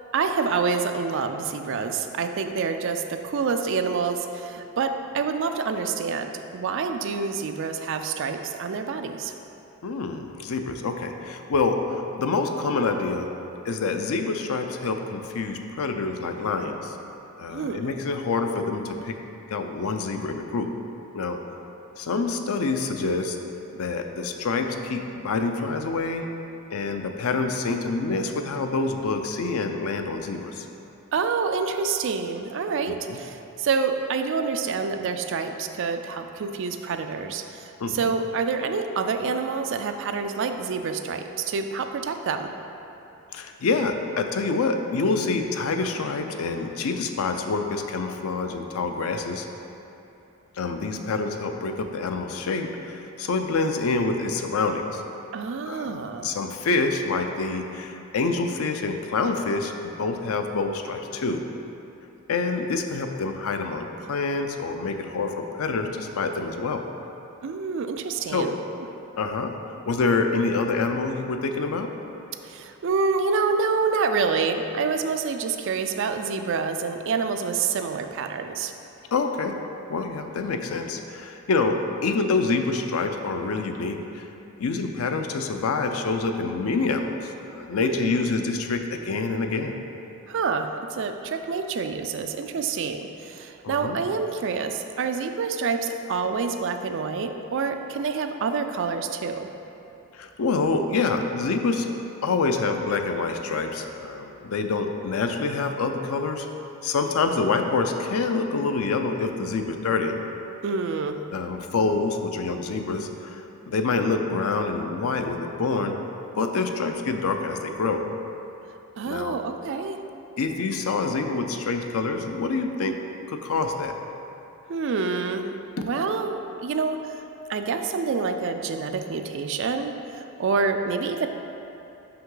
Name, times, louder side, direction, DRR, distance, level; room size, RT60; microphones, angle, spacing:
voice 1, 0.1-9.3 17.5-17.9 31.1-42.5 55.3-56.3 67.4-68.6 72.4-78.7 87.8-88.3 90.3-99.5 110.6-111.2 119.0-120.0 124.7-127.2 127.5-131.3, right 5 dB, 60° right, 6 dB, 0.4 m, -27 dB
voice 2, 9.8-13.3 13.6-17.0 17.4-19.1 19.5-20.7 21.1-21.4 22.0-23.4 23.7-26.2 26.7-30.7 32.9-33.2 37.8-38.1 43.3-49.5 50.6-55.0 55.7-61.4 62.3-66.8 68.3-68.5 69.2-69.5 69.9-71.9 79.1-79.6 79.9-84.3 84.6-89.7 93.6-94.0 100.1-101.9 102.2-106.5 106.8-110.2 111.3-115.9 116.4-118.0 119.1-119.3 120.4-123.0 123.3-123.9, left 4 dB, 85° left, 6 dB, 0.5 m, -26 dB
5.7 x 5.4 x 3.8 m, 2.9 s
head